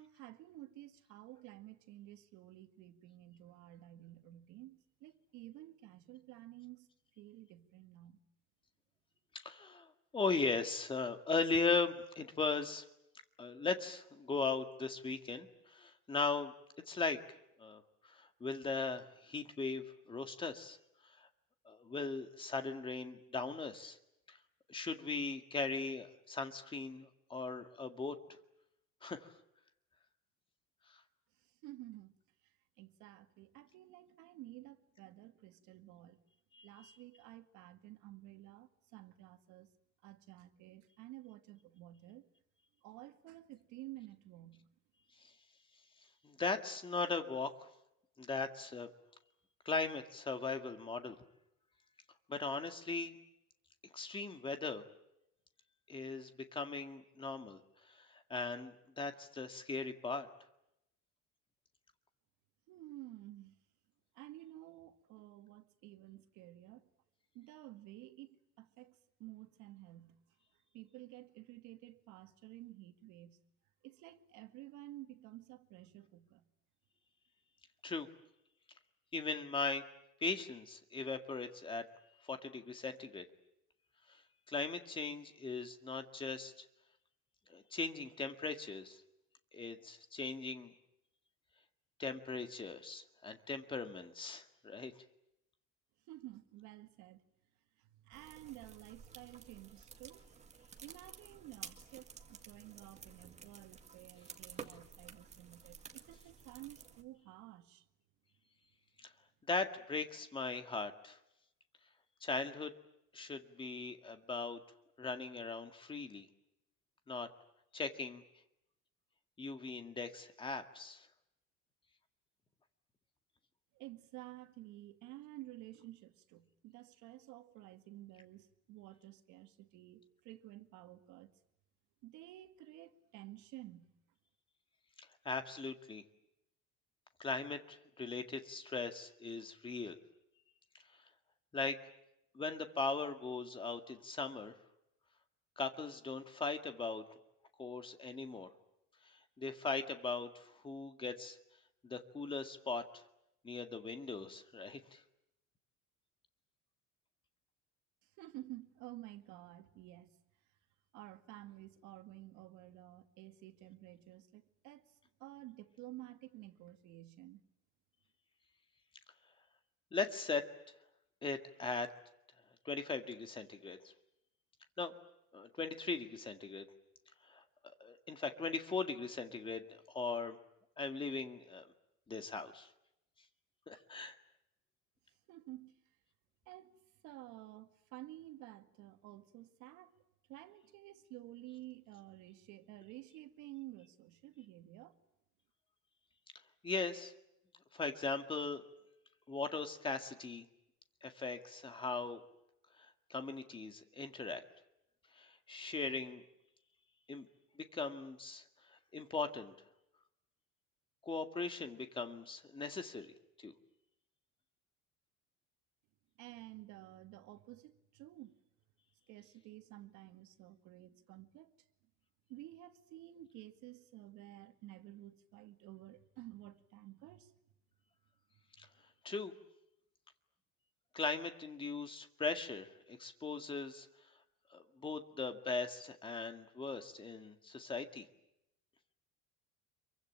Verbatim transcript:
Have you noticed how climate change is slowly creeping into our daily routines? Like, even casual plannings feel different now. Oh, yes. Uh, earlier it was, uh, let's go out this weekend. Now it's like, uh, will the heat wave roast us? Uh, will sudden rain down us? Should we carry sunscreen or a boat? Exactly. I feel like I need a weather crystal ball. Last week I packed an umbrella, sunglasses, a jacket, and a water b- bottle, all for a fifteen minute walk. That's not a walk, that's a climate survival model. But honestly, extreme weather is becoming normal, and that's the scary part. Hmm. And you know uh, what's even scarier? The way it affects moods and health. People get irritated faster in heat waves. It's like everyone becomes a pressure cooker. True, even my patience evaporates at forty degrees centigrade. Climate change is not just uh, changing temperatures, it's changing temperatures and temperaments, right? Well said. And uh, lifestyle changes too. Imagine uh, kids growing up in a world where playing outside is limited because the sun is too harsh. That breaks my heart. Childhood should be about running around freely, not checking U V index apps. Exactly, and relationships too. The stress of rising bills, water scarcity, frequent power cuts, they create tension. Absolutely. Climate related stress is real. Like when the power goes out in summer, couples don't fight about course anymore. They fight about who gets the cooler spot near the windows, right? Oh my god, yes. Our families arguing over the A C temperatures. Like, it's a diplomatic negotiation. Let's set it at twenty-five degrees centigrade. No, uh, twenty-three degrees centigrade. Uh, in fact, twenty-four degrees centigrade, or I'm leaving um, this house. It's uh, funny but uh, also sad. Climate change is slowly uh, resha- uh, reshaping the social behavior. Yes, for example, water scarcity affects how communities interact. Sharing im- becomes important, cooperation becomes necessary too. And uh, the opposite true. Scarcity sometimes uh, creates conflict. We have seen cases uh, where neighborhoods fight over water tankers. True, climate induced pressure exposes uh, both the best and worst in society.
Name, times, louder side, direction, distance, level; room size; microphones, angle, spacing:
voice 1, 0.0-6.9 7.2-8.2 31.4-32.1 32.4-36.2 36.6-39.7 40.0-42.3 42.8-44.7 62.7-63.5 64.1-66.9 67.3-70.2 70.7-73.4 73.8-76.4 96.1-97.2 97.8-100.3 100.8-107.8 123.7-131.3 132.0-133.9 158.2-160.2 160.9-167.4 185.3-185.8 186.5-186.7 187.0-189.9 190.3-195.0 216.2-218.4 219.1-221.5 222.3-227.3, right 16 dB, 65° right, 2.2 m, -52 dB
voice 2, 9.3-9.9 10.1-12.8 13.4-16.5 16.9-17.2 17.6-20.8 21.2-21.3 21.7-24.0 24.3-24.4 24.7-28.4 29.0-29.3 36.5-36.9 46.2-47.7 48.2-48.9 49.7-51.2 52.3-53.2 53.9-54.8 55.9-57.6 57.9-60.3 77.8-78.1 79.1-79.8 80.2-81.8 82.2-83.2 84.1-84.2 84.5-86.5 87.5-89.0 89.5-90.7 92.0-94.9 109.0-109.1 109.5-111.2 112.2-112.7 113.1-114.6 115.0-116.3 117.1-117.3 117.7-118.2 119.4-121.1 135.3-136.0 137.2-140.0 141.5-141.8 142.3-144.5 145.6-147.0 147.6-148.5 149.1-151.4 151.8-153.0 153.4-155.0 169.9-170.5 171.2-171.9 172.7-173.9 174.8-174.9 175.3-176.7 177.3-177.4 177.8-180.4 180.8-181.7 182.1-182.7 183.7-184.2 196.6-197.1 197.7-198.6 199.3-200.5 201.0-202.2 202.8-204.4 205.2-206.2 207.1-207.3 207.6-208.4 208.9-209.5 211.1-213.1 213.4-213.5 228.6-228.7 229.0-229.3 230.9-233.9 234.5-238.1, left 4 dB, 15° left, 2.0 m, -39 dB
sound 1, 98.1-107.0, right 6 dB, 20° right, 2.0 m, -53 dB
27.0 x 24.0 x 8.9 m
cardioid pair, 165°, 31 cm